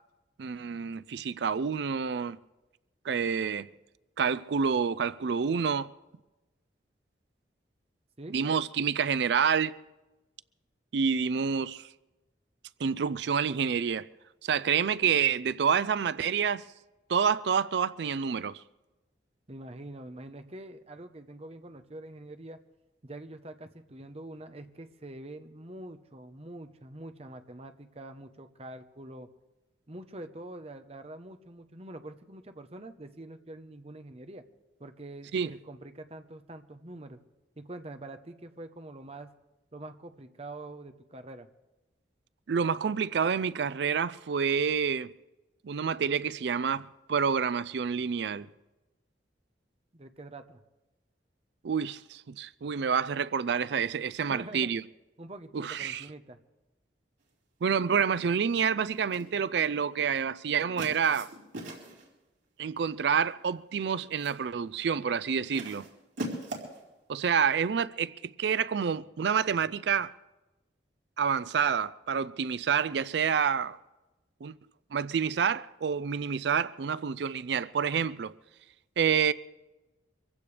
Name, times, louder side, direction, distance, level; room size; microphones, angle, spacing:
voice 1, 0.4-2.4 3.0-3.7 4.2-5.9 8.3-9.8 10.9-11.9 12.8-14.1 14.4-16.7 17.1-18.6 35.3-35.5 42.5-45.1 45.6-48.5 51.6-54.8 55.5-56.1 57.6-61.3 62.6-65.9 67.1-70.2 71.2-73.8 74.4-74.5 74.9-78.3 79.0-79.3, right 6 dB, 70° right, 0.4 m, -28 dB
voice 2, 19.5-22.6 23.0-29.3 29.9-34.4 34.8-37.2 37.6-39.3 39.7-41.5 49.9-50.6 54.3-54.7 55.2-56.4, right 1 dB, 35° right, 0.9 m, -45 dB
sound 1, 59.0-59.3 60.8-62.1 63.1-63.5 63.9-64.5 65.5-66.8, right 1 dB, 90° right, 4.0 m, -40 dB
24.0 x 15.5 x 3.4 m
head